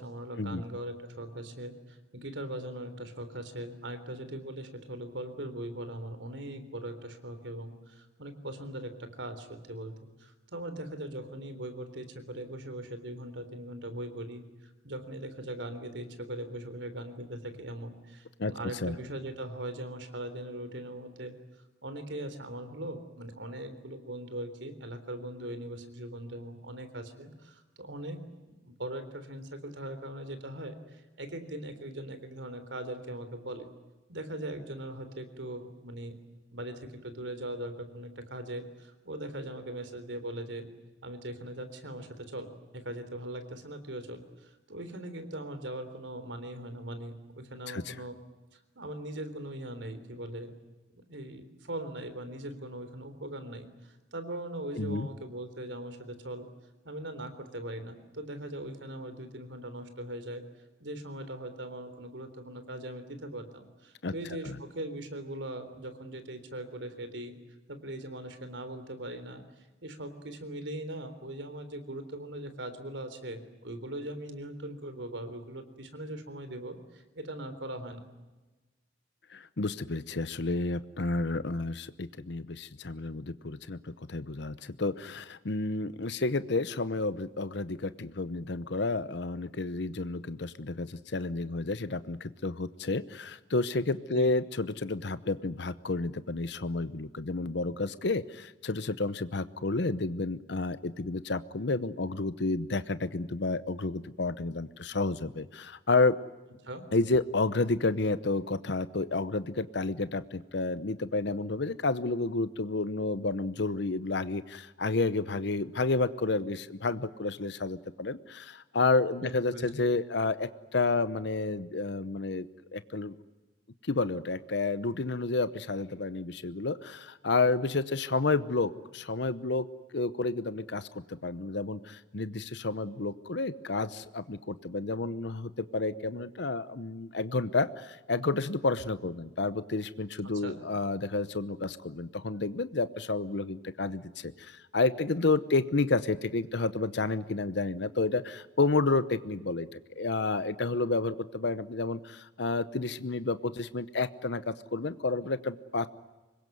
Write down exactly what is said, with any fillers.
আমার হলো হুম, গান হুম। গাওয়ার একটা শখ আছে, গিটার বাজানোর একটা শখ আছে। আরেকটা যদি বলি সেটা হলো গল্পের বই পড়া আমার অনেক বড় একটা শখ এবং অনেক পছন্দের একটা কাজ সত্যি বলতে। তো আমার দেখা যায় যখনই বই পড়তে ইচ্ছা করে বসে, বসে দুই ঘন্টা তিন ঘন্টা বই পড়ি। যখনই দেখা যায় গান গেতে ইচ্ছা করে বসে, বসে গান গেতে থাকি এমন। এবং আচ্ছা, আচ্ছা। আরেকটা বিষয় যেটা হয় যে আমার সারাদিনের রুটিনের মধ্যে অনেকেই আছে আমার হলো মানে অনেকগুলো বন্ধু আরকি এলাকার বন্ধু, ইউনিভার্সিটির বন্ধু এমন অনেক আছে। তো অনেক বড় একটা ফ্রেন্ড সার্কেল থাকার কারণে যেটা হয়, একেক দিন একেকজন একেক ধরনের কাজ আরকি আমাকে বলে। দেখা যায় একজনের হয়তো একটু মানি বাড়ি থেকে একটু দূরে যাওয়া দরকার কোনো একটা কাজে। ও দেখা যায় আমাকে মেসেজ দিয়ে বলে যে, "আমি তো এখানে যাচ্ছি, আমার সাথে চল। একা যেতে ভাল লাগতেছে না, তুইও চল।" তো ওইখানে কিন্তু আমার যাওয়ার কোনো মানেই হয় না। মানে ওইখানে আচ্ছা, আমার আচ্ছা। কোনো আমার নিজের কোনো ইয়া নেই, কি বলে? এই ফল নাই বা নিজের কোনো ওইখানে উপকার নাই। তারপরেও না ওই হুম, যে ও হুম। আমাকে বলছে যে, "আমার সাথে চল।" আমি না, না করতে পারি না। তো দেখা যায় ওইখানে আমার দুই তিন ঘন্টা নষ্ট হয়ে যায়। যে সময়টা হয়তো আমার কোনো গুরুত্বপূর্ণ কাজে আমি দিতে পারতাম। তো এই আচ্ছা। যে শখের বিষয়গুলা যখন যেটা ইচ্ছা হয় করে ফেলি, তারপরে এই যে মানুষকে না বলতে পারি না। এই সবকিছু মিলেই না ওই যে আমার যে গুরুত্বপূর্ণ যে কাজগুলো আছে, ওইগুলো যে আমি নিয়ন্ত্রণ করব বা ওইগুলোর পিছনে যে সময় দেব, এটা না আর করা হয় না। বুঝতে পেরেছি। আসলে আপনার আ স এটা নিয়ে বেশ ঝামেলার মধ্যে পড়েছেন। আপনার কথায় বোঝা যাচ্ছে। তো উম সেক্ষেত্রে সময় অগ্র অগ্রাধিকার ঠিকভাবে নির্ধারণ করা আ অনেকেরই জন্য কিন্তু আসলে দেখা যাচ্ছে চ্যালেঞ্জিং হয়ে যায়। সেটা আপনার ক্ষেত্রেও হচ্ছে। তো সেক্ষেত্রে ছোট, ছোট ধাপে আপনি ভাগ করে নিতে পারেন এই সময়গুলোকে। যেমন বড় কাজকে ছোট, ছোট অংশে ভাগ করলে দেখবেন আ এতে কিন্তু চাপ কমবে এবং অগ্রগতি দেখাটা কিন্তু বা অগ্রগতি পাওয়াটা কিন্তু অনেকটা সহজ হবে। আর আচ্ছা, এই যে অগ্রাধিকার নিয়ে এত কথা, তো অগ্রাধিকার তালিকাটা আপনি একটা নিতে পারেন এমনভাবে যে কাজগুলোকে গুরুত্বপূর্ণ বনাম জরুরি এগুলো আগে, আগে, আগে ভাগে, ভাগে ভাগ করে আরকি ভাগ, ভাগ করে আসলে সাজাতে পারেন। আর দেখা বুঝতে যাচ্ছে পেরেছি। যে আ একটা মানে আ মানে একটা লু কি বলে ওটা? একটা রুটিন অনুযায়ী আপনি সাজাতে পারেন এই বিষয়গুলো। আর বিষয় হচ্ছে সময় ব্লক। সময় ব্লক ক করে কিন্তু আপনি কাজ করতে পারেন। যেমন নির্দিষ্ট সময় ব্লক করে কাজ আপনি করতে পারেন। যেমন হতে পারে কেমন এটা উম এক ঘন্টা, এক ঘন্টা শুধু পড়াশোনা করবেন। তারপর ত্রিশ মিনিট শুধু আচ্ছা, আ দেখা যাচ্ছে অন্য কাজ করবেন। তখন দেখবেন যে আপনার সময় ব্লকিংটা কাজে দিচ্ছে। আরেকটা কিন্তু টেকনিক আছে। এই টেকনিকটা হয়তোবা জানেন কিনা আমি জানি না। তো এটা পোমোডোরো টেকনিক বলে এটাকে। আ এটা হলো ব্যবহার করতে পারেন আপনি যেমন আ ত্রিশ মিনিট বা পঁচিশ মিনিট একটানা কাজ করবেন। করার পরে একটা পাঁচ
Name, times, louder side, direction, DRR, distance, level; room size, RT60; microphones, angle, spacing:
voice 1, 0.0-21.3 21.8-33.7 34.1-36.2 36.5-40.7 41.0-48.2 48.8-50.5 51.1-56.5 56.8-60.4 60.8-67.3 67.7-69.4 69.8-78.0 94.1-94.3 106.6-106.8 119.2-119.6 140.2-140.6, right 1 dB, 85° right, 10 dB, 3.7 m, -40 dB
voice 2, 54.7-55.1 64.0-64.1 64.4-64.5 79.3-106.2 106.9-122.5 122.7-123.2 123.9-129.7 129.9-155.9, left 3 dB, 70° left, 14 dB, 0.9 m, -30 dB
25.5 x 22.0 x 9.3 m, 1.2 s
head